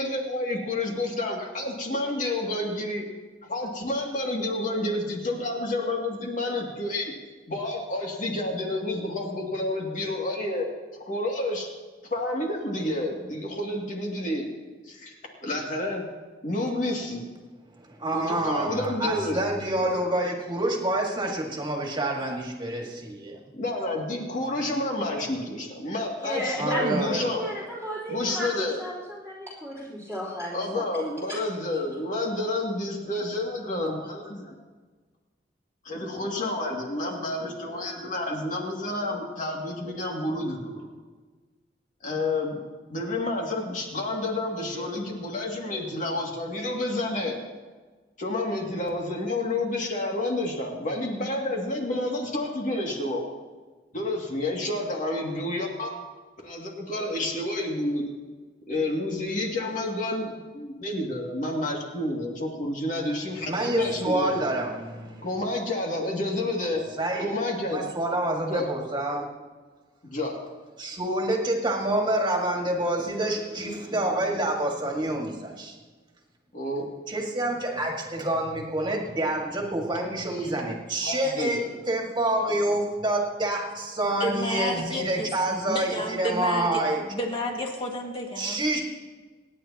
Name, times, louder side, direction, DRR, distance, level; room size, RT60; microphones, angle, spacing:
voice 1, 0.0-3.0 3.4-7.1 7.5-11.7 12.1-14.5 14.8-16.0 16.4-17.2 18.1-19.4 23.5-27.4 28.1-28.8 30.5-34.5 35.8-40.9 42.0-42.6 42.9-47.4 48.2-53.2 53.9-55.9 56.4-58.1 58.7-64.4 65.2-66.9 67.2-67.9 68.4-68.6 70.0-70.4 76.5-76.9 80.3-80.5 81.0-81.7, left 2 dB, 50° left, -1 dB, 2.4 m, -29 dB
voice 2, 17.8-23.4 26.6-27.3 63.5-65.3 67.0-67.3 67.7-69.3 70.8-75.7 77.1-87.0 88.4-88.8, right 1 dB, 25° right, 0 dB, 2.0 m, -27 dB
voice 3, 26.2-30.8 31.3-31.4, equal, 10° left, -12 dB, 3.5 m, -34 dB
voice 4, 84.2-86.8 87.1-88.7, left 1 dB, 30° left, 0 dB, 2.0 m, -31 dB
27.0 x 9.9 x 2.9 m, 1.4 s
head